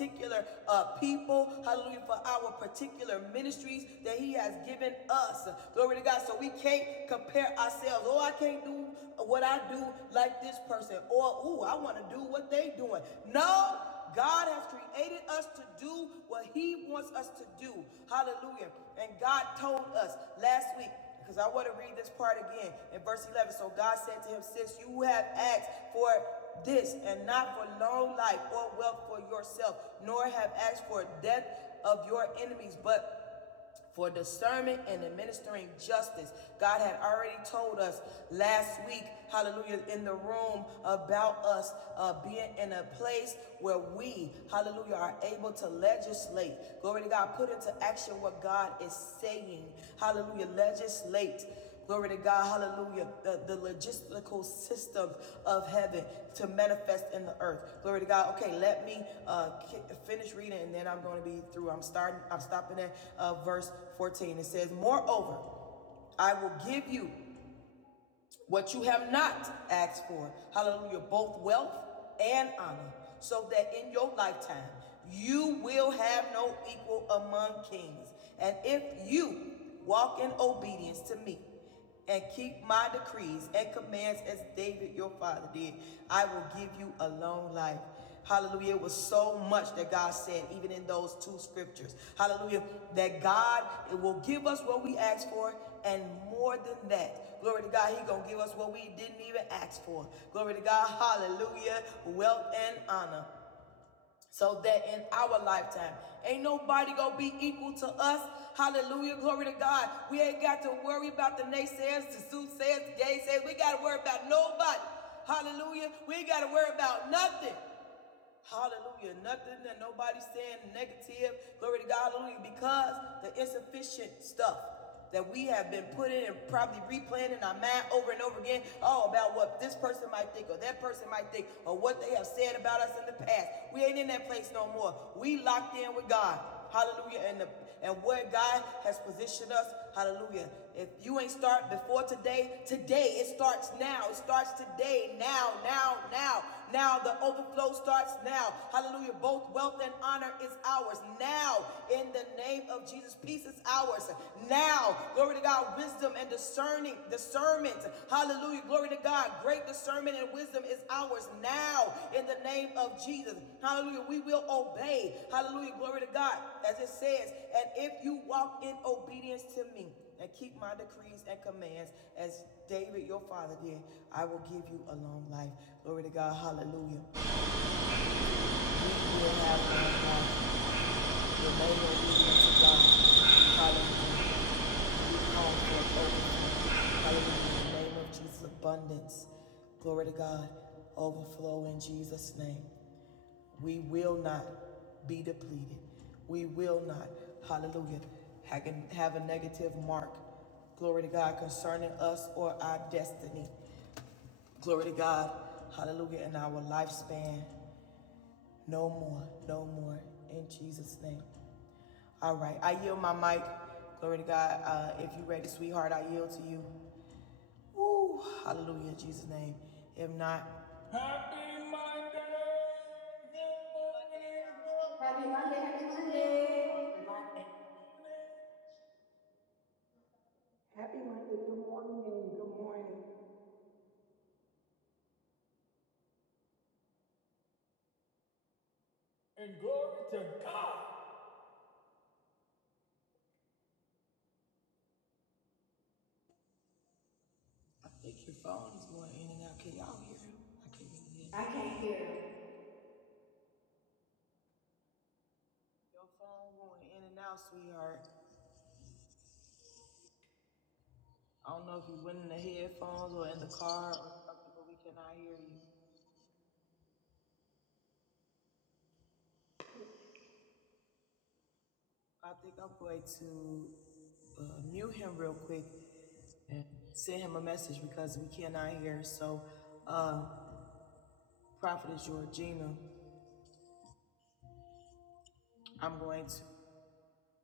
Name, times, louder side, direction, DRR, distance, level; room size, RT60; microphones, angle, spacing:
voice 1, 0.0-13.8 14.1-18.7 19.0-20.9 21.2-26.3 26.5-31.5 31.8-33.1 34.0-43.4 43.6-63.7 64.0-65.6 66.2-67.2 68.5-71.7 72.2-72.9 73.2-79.4 79.8-81.4 82.1-95.6 95.8-97.1 97.4-103.3 104.3-106.0 106.2-114.9 115.3-117.6 118.5-121.4 121.6-124.6 125.1-136.4 136.7-137.5 137.8-169.9 170.2-171.9 172.2-172.4 172.7-173.8 174.1-177.1 178.2-180.4 180.7-181.0 181.4-184.7 185.0-194.6 195.0-197.1 197.4-200.3 200.8-204.1 204.6-207.8 208.1-213.5 214.0-216.7 217.1-217.3 217.7-219.6 220.0-220.9 223.9-224.6 248.0-251.3 255.9-258.0 261.4-264.1 264.6-265.6 272.2-273.7 274.4-275.7 276.5-276.6 277.0-279.4 279.8-280.6 281.6-283.9 284.4-285.2 285.7-286.4, left 12 dB, 45° left, 14 dB, 0.4 m, -35 dB
sound 1, 177.1-187.6, right 1 dB, 10° right, 2.0 m, -29 dB
voice 2, 220.9-225.2 226.0-228.4 239.4-240.9 263.2-263.3 270.0-270.1, left 3 dB, 15° left, 2 dB, 0.7 m, -40 dB
voice 3, 225.0-226.7 251.3-252.2, left 4 dB, 70° left, -2 dB, 1.1 m, -36 dB
voice 4, 230.8-233.0, right 4 dB, 50° right, 2 dB, 1.3 m, -42 dB
15.0 x 8.7 x 2.6 m, 2.7 s
figure-of-eight pair, 55°, 37 cm